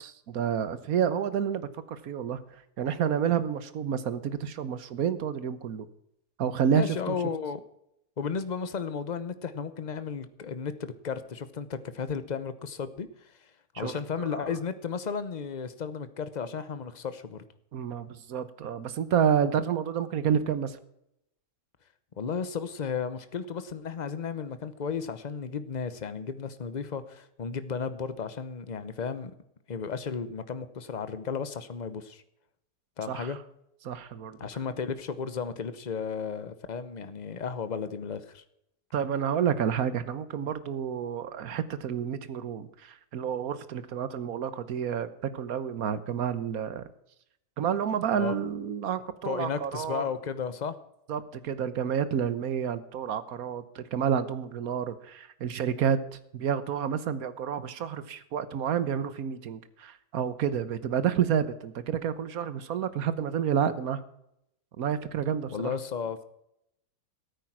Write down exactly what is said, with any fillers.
ده هي هو ده اللي انا بفكر فيه والله. يعني احنا هنعملها بالمشروب مثلا، تيجي تشرب مشروبين تقعد اليوم كله، او خليها ماشي. شيفت وشيفت. او وبالنسبة مثلا لموضوع النت، احنا ممكن نعمل ك- النت بالكارت. شفت انت الكافيهات اللي بتعمل القصات دي؟ علشان فاهم اللي عايز شفتها. نت مثلا يستخدم الكارت عشان احنا ما نخسرش برضه. ما بالظبط اه، بس انت انت عارف الموضوع ده ممكن يكلف كام مثلا؟ والله لسه بص، هي مشكلته بس ان احنا عايزين نعمل مكان كويس عشان نجيب ناس، يعني نجيب ناس نظيفة، ونجيب بنات برضه عشان يعني فاهم ما يبقاش المكان مقتصر على الرجالة بس عشان ما يبصش. فاهم حاجة؟ صح صح برضه. عشان ما تقلبش غرزة وما تقلبش آه، فاهم يعني قهوة بلدي من الآخر. طيب انا هقول لك على حاجه، احنا ممكن برضو حته الميتنج روم، اللي هو غرفه الاجتماعات المغلقه دي، بتاكل قوي مع الجماعه ال- الجماعه اللي هم بقى اه، العق- بتوع بتوع اناكتس بقى العقارات. وكده صح. بالظبط كده، الجمعيات العلميه بتوع العقارات، الجماعه اللي عندهم ويبينار، الشركات بياخدوها مثلا بيأجروها بالشهر في وقت معين بيعملوا فيه ميتنج او كده، بتبقى دخل ثابت، انت كده كده كل شهر بيوصل لك لحد ما تلغي العقد معاه. والله فكره جامده والله بصراحه. لسه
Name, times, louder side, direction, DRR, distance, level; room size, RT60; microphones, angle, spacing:
voice 1, 0.0-2.4 2.8-5.9 6.4-7.2 13.7-13.9 17.7-20.8 33.1-33.3 33.8-34.4 38.9-46.9 47.6-50.0 51.1-64.0 64.8-65.7, right 8 dB, 60° right, 14 dB, 1.4 m, -29 dB
voice 2, 6.7-7.6 8.2-13.3 13.8-17.4 22.2-29.3 29.7-32.2 33.0-33.4 34.4-38.4 48.0-48.4 49.2-50.7 65.5-66.2, left 6 dB, 35° left, 12 dB, 0.8 m, -34 dB
14.5 x 9.1 x 5.9 m, 0.79 s
omnidirectional pair, 1.8 m